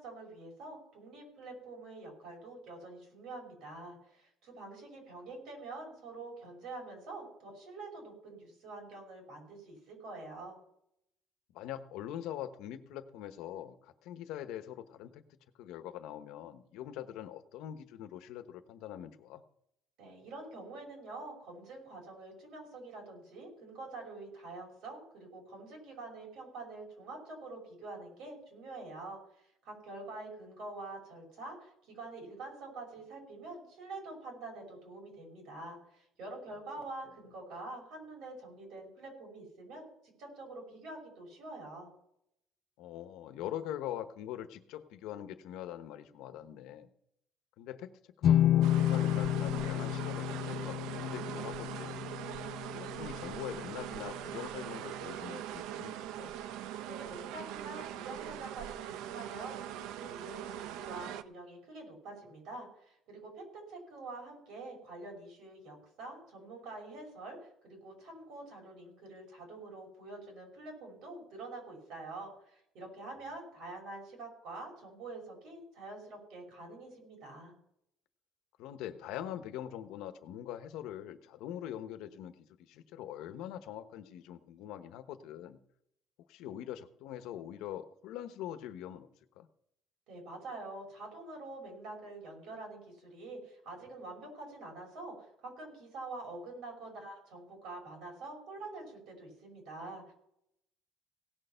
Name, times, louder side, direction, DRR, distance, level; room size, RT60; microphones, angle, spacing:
voice 1, 0.0-10.6 20.0-29.2 29.6-41.9 56.8-77.5 90.1-95.1 95.4-100.1, right 2 dB, 65° right, 0 dB, 5.6 m, -46 dB
voice 2, 11.5-15.2 15.6-19.4 42.8-46.9 47.6-52.1 52.7-56.3 78.6-85.6 86.3-89.1 89.3-89.5, left 11 dB, 85° left, 10 dB, 1.0 m, -43 dB
sound 1, 48.2-53.8, left 12 dB, 45° left, 0.7 m, -30 dB
sound 2, 48.6-61.2, right 11 dB, 85° right, 0.6 m, -42 dB
17.5 x 6.7 x 5.7 m, 0.75 s
cardioid pair, 180°, 0 cm